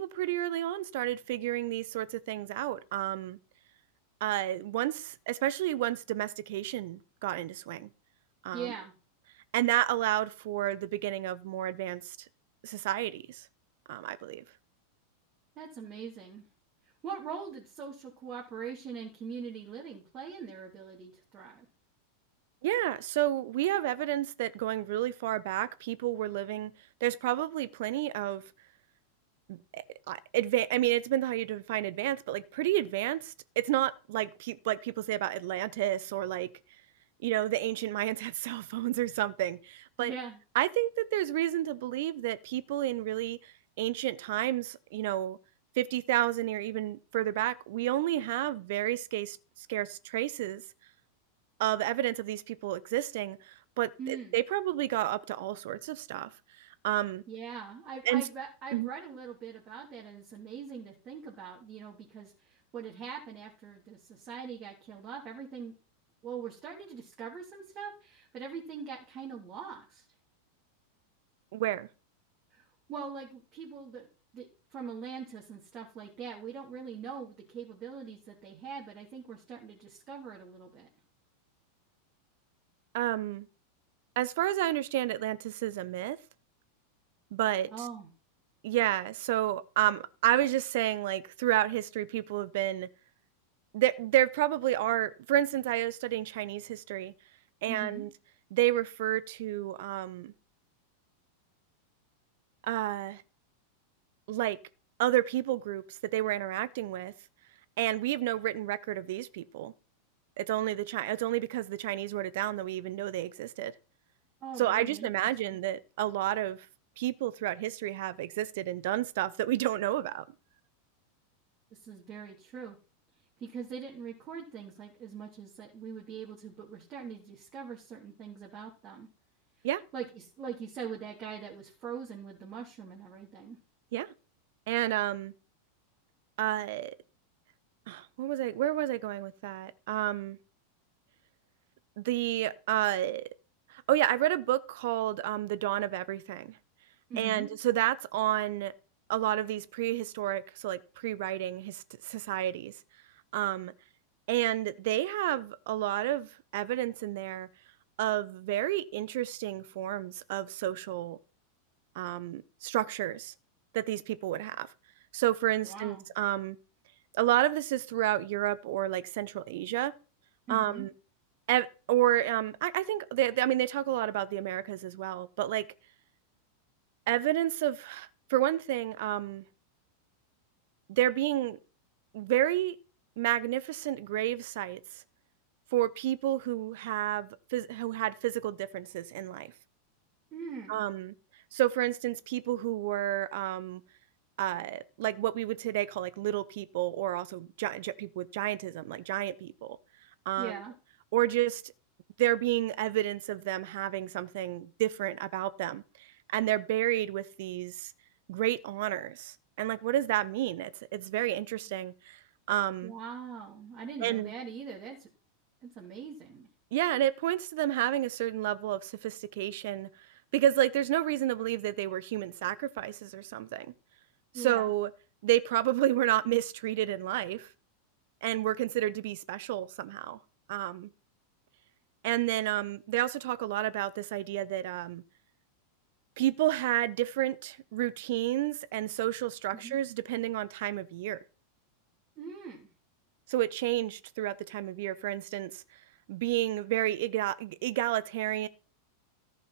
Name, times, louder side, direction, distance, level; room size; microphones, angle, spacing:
voice 1, 0.0-3.4 4.2-7.9 8.4-8.7 9.5-12.2 12.6-13.5 13.9-14.4 22.6-26.7 27.0-28.4 29.7-36.5 37.2-40.1 40.5-45.4 45.8-50.6 51.6-56.3 56.6-57.2 58.1-58.2 58.7-58.9 71.5-71.9 82.9-83.5 84.2-86.2 87.3-87.7 88.6-92.9 93.7-97.1 97.6-98.1 98.5-100.3 102.6-103.2 104.3-104.6 105.0-107.1 107.8-109.7 110.4-113.7 114.6-116.7 117.0-120.2 129.6-129.8 133.9-134.1 134.7-135.3 136.4-136.9 137.9-140.4 142.0-143.2 143.7-146.6 147.2-148.7 149.1-152.7 153.3-153.7 154.3-157.5 158.0-161.2 161.9-163.3 163.7-164.7 165.1-166.6 167.1-169.9 170.5-170.9 171.5-175.7 177.1-179.4 180.9-181.6 182.1-182.8 183.2-185.0 185.7-189.5 190.7-191.1 191.5-193.8 194.4-199.8 200.3-200.6 201.1-201.6 202.2-207.9 208.3-212.2 212.5-212.9 214.0-214.3 216.7-219.9 220.3-223.7 224.3-224.9 225.2-227.5 228.2-230.2 230.5-230.9 232.0-235.0 236.2-241.2 243.3-245.6 246.1-248.5, right 14 dB, 55° right, 0.7 m, -30 dB
voice 2, 8.5-8.9 15.6-16.4 17.0-21.7 40.0-40.4 54.0-54.3 57.3-65.7 66.2-70.0 72.5-74.1 74.3-80.9 87.7-88.1 97.7-98.1 114.4-115.6 121.7-122.8 123.4-129.1 129.9-133.6 147.1-147.5 165.7-166.0 170.5-170.9 190.3-190.8 200.4-200.7 212.8-215.1 215.6-216.5 224.3-224.7 239.5-239.8 242.2-242.7, right 7 dB, 30° right, 2.7 m, -42 dB
14.0 x 5.2 x 5.8 m
figure-of-eight pair, 90°, 0 cm